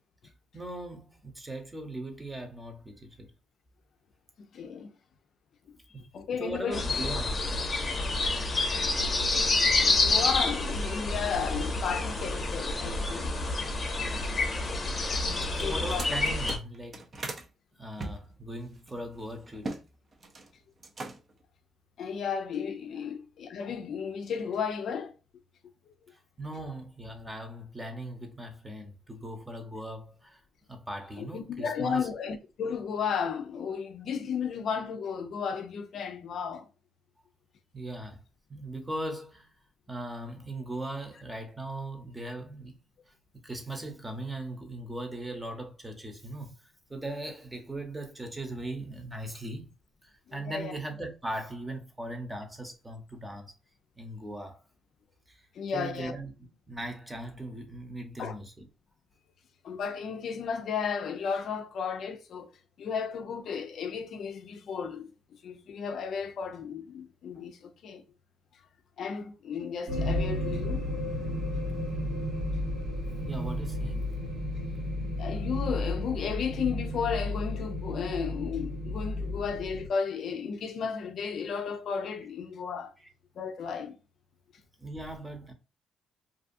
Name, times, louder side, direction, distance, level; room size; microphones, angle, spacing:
voice 1, 0.5-3.3 6.4-7.5 15.5-17.1 17.8-19.8 26.1-30.4 30.7-32.1 37.7-38.2 38.5-39.5 39.9-42.8 43.4-46.5 46.9-49.7 50.0-53.5 54.0-54.6 55.3-55.4 55.7-56.3 56.7-58.7 72.9-74.1 83.0-83.1 84.8-85.5, right 1 dB, 15° right, 0.9 m, -39 dB
voice 2, 4.5-4.9 5.7-5.8 6.1-6.8 9.1-9.2 9.8-13.3 15.2-16.0 22.0-25.1 25.9-26.0 31.2-36.7 50.3-50.7 55.6-56.1 58.2-58.3 59.6-62.5 62.8-68.0 69.0-70.8 75.2-82.9 83.4-84.0, left 6 dB, 65° left, 0.4 m, -34 dB
sound 1, 6.7-16.6, left 3 dB, 35° left, 0.7 m, -28 dB
sound 2, 15.3-17.5 18.0-19.8 20.1-20.5 20.8-21.4, right 2 dB, 40° right, 0.6 m, -40 dB
sound 3, 69.9-79.9, left 1 dB, 80° right, 1.3 m, -32 dB
2.6 x 2.4 x 2.5 m
cardioid pair, 90°, 0 cm